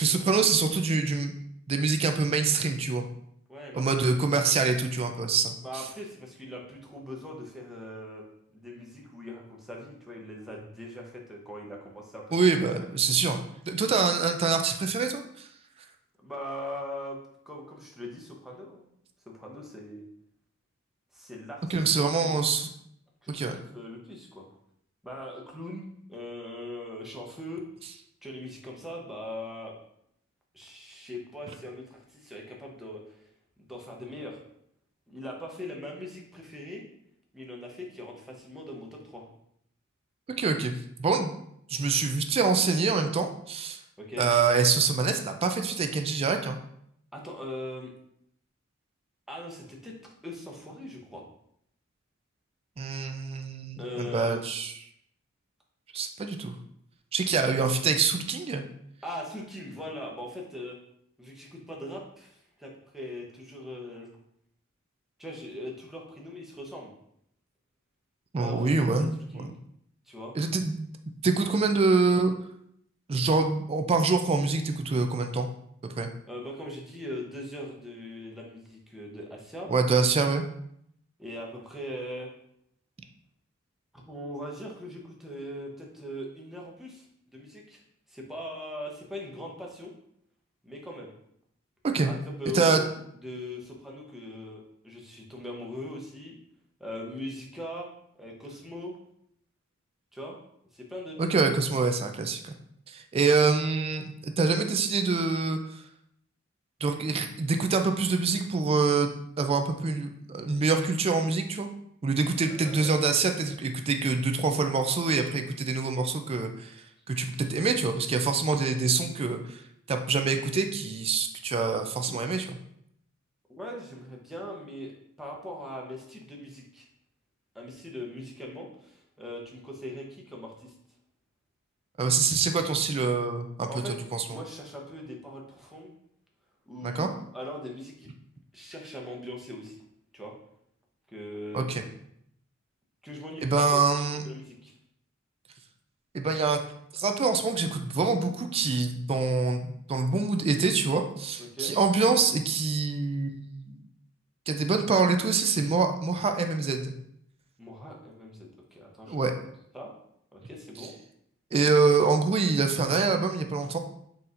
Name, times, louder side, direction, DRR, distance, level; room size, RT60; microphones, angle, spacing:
voice 1, 0.0-1.3 1.7-3.1 3.7-5.5 12.3-13.4 13.7-15.5 21.7-22.7 23.3-23.6 40.4-41.3 41.7-43.8 44.2-46.6 52.8-54.7 55.9-56.6 57.1-58.6 68.3-69.5 70.3-70.9 71.2-72.3 73.1-75.5 76.0-76.1 79.7-80.4 91.8-92.1 92.5-92.8 101.2-102.5 102.9-105.8 106.8-109.1 109.4-111.7 112.0-116.8 117.1-119.6 119.9-122.6 132.0-134.2 136.8-137.1 141.5-141.8 143.4-144.2 146.1-146.6 146.9-153.8 154.5-156.9 159.1-159.3 160.8-160.9 161.5-163.8, right 4 dB, 30° right, 6 dB, 0.3 m, -25 dB
voice 2, 3.5-3.9 5.6-8.2 8.5-12.3 12.6-12.8 16.2-17.2 17.5-18.9 19.3-20.0 21.1-22.4 23.2-23.4 23.7-24.5 25.0-27.6 28.2-29.7 30.5-33.3 33.6-34.4 35.1-36.8 37.3-39.3 44.0-44.3 47.1-47.9 49.3-49.9 50.2-51.2 53.8-54.4 59.0-60.8 61.2-64.1 65.2-66.9 68.3-69.5 70.1-70.4 76.3-79.7 81.2-82.3 83.9-87.1 87.3-87.8 88.1-89.9 90.6-91.1 92.0-96.3 96.8-97.9 98.2-99.0 100.1-100.4 100.7-101.5 101.8-101.9 112.5-112.9 123.5-124.9 125.2-126.9 127.5-130.7 133.7-134.0 134.3-135.9 136.7-137.0 137.3-138.1 138.5-139.8 140.1-140.3 141.1-141.8 143.0-144.7 151.4-151.7 157.6-159.3 159.7-159.9 160.3-160.9, left 1 dB, ahead, -2 dB, 0.8 m, -40 dB
4.1 x 4.1 x 2.5 m, 0.72 s
head